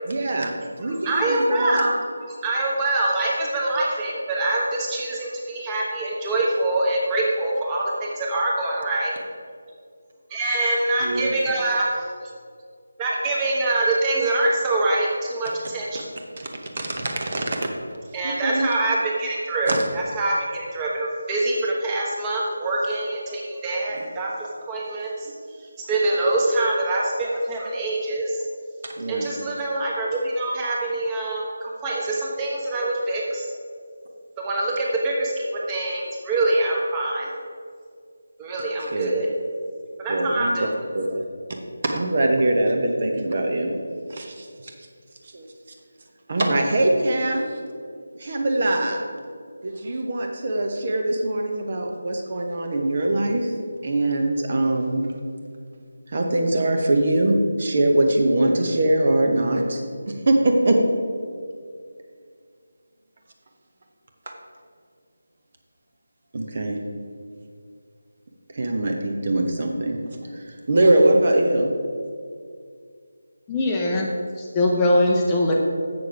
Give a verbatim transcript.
Yeah, we can I am well. I am well. Life has been lifing, but I'm just choosing to be happy and joyful and grateful for all the things that are going right, and not giving uh Beautiful. not giving uh, the things that aren't so right too much attention. And that's Okay. how I've been getting through. That's how I've been getting through. I've been busy for the past month, working and taking dad doctor's appointments, spending those time that I spent with him in ages, and just Mm. living life. I really don't have any um, complaints. There's some things that I would fix, but when I look at the bigger scheme of things, really I'm fine. Really, I'm Good. good. But that's how Good. I'm I'm glad doing. to hear that. I'm glad to hear that. I've been thinking about you. All right. Hey, Pam. Pamela, did you want to share this morning about what's going on in your life and um, how things are for you? Share what you want to share or not. Okay. Pam might be doing something. Lyra, what about you? Here, still growing, still learning.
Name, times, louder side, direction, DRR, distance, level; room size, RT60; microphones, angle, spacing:
voice 1, 0.1-0.5 0.8-1.8 11.0-11.2 16.4-16.5 16.7-17.7 18.2-18.7 19.7-19.8 29.0-29.3 38.9-39.1 40.1-40.5 40.9-41.2 41.8-43.7 44.1-44.7 45.3-45.4 46.3-47.4 48.2-49.1 49.6-53.5 53.8-55.1 56.1-59.8 60.1-60.8 66.3-66.8 68.5-70.0 70.3-71.7, right 1 dB, 45° right, 2 dB, 0.9 m, -22 dB
voice 2, 0.8-9.1 10.3-12.0 13.0-16.1 18.1-25.3 25.9-28.5 29.1-33.5 34.4-37.3 38.4-39.3 40.0-40.7, right 2 dB, 15° right, -3 dB, 1.1 m, -25 dB
voice 3, 73.5-74.1 74.4-75.5, left 1 dB, 15° left, -2 dB, 0.6 m, -20 dB
7.1 x 6.3 x 4.8 m, 2.1 s
figure-of-eight pair, 160°, 0 cm